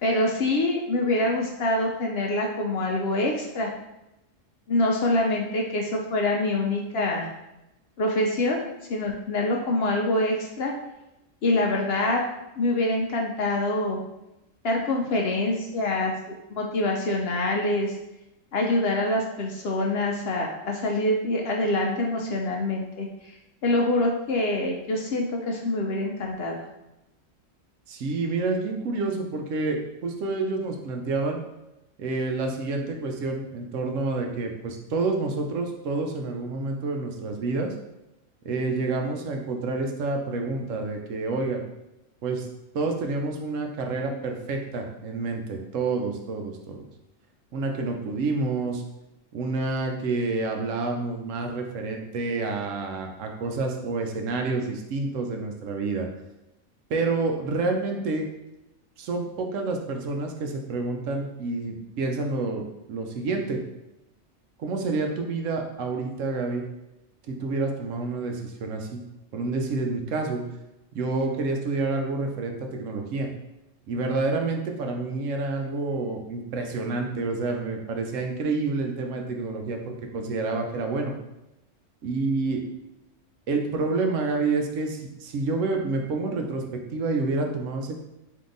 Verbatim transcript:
pero sí me hubiera gustado tenerla como algo extra, no solamente que eso fuera mi única profesión, sino tenerlo como algo extra. Y la verdad me hubiera encantado dar conferencias motivacionales, ayudar a las personas a, a salir adelante emocionalmente. Te lo juro que yo siento que eso me hubiera encantado. Sí, mira, es bien curioso porque justo ellos nos planteaban eh, la siguiente cuestión en torno a de que pues todos nosotros, todos en algún momento de nuestras vidas, eh, llegamos a encontrar esta pregunta de que, oigan, pues todos teníamos una carrera perfecta en mente, todos, todos, todos. Una que no pudimos, una que hablábamos más referente a, a cosas o escenarios distintos de nuestra vida. Pero realmente son pocas las personas que se preguntan y piensan lo, lo siguiente: ¿cómo sería tu vida ahorita, Gaby, si tú hubieras tomado una decisión así? Por un decir, en mi caso, yo quería estudiar algo referente a tecnología y verdaderamente para mí era algo impresionante, o sea, me parecía increíble el tema de tecnología porque consideraba que era bueno. Y el problema, Gaby, es que si, si yo me, me pongo en retrospectiva y hubiera tomado ese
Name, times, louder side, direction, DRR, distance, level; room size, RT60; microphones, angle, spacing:
voice 1, 0.0-3.7 4.7-7.3 8.0-8.6 8.9-10.7 11.4-12.2 12.6-14.0 14.6-16.1 16.5-17.9 18.5-23.3 23.6-26.6, left 2 dB, 65° left, 0 dB, 0.7 m, -25 dB
voice 2, 27.9-31.4 32.0-37.7 38.4-41.6 42.2-42.5 42.7-46.8 47.5-48.8 49.3-56.1 56.9-58.3 59.0-62.6 62.9-63.6 64.6-66.6 67.3-69.0 69.3-70.4 70.9-73.3 73.9-81.1 82.0-82.6 83.5-87.9, right 3 dB, 75° right, 3 dB, 1.0 m, -28 dB
3.6 x 2.8 x 3.9 m, 0.92 s
omnidirectional pair, 1.3 m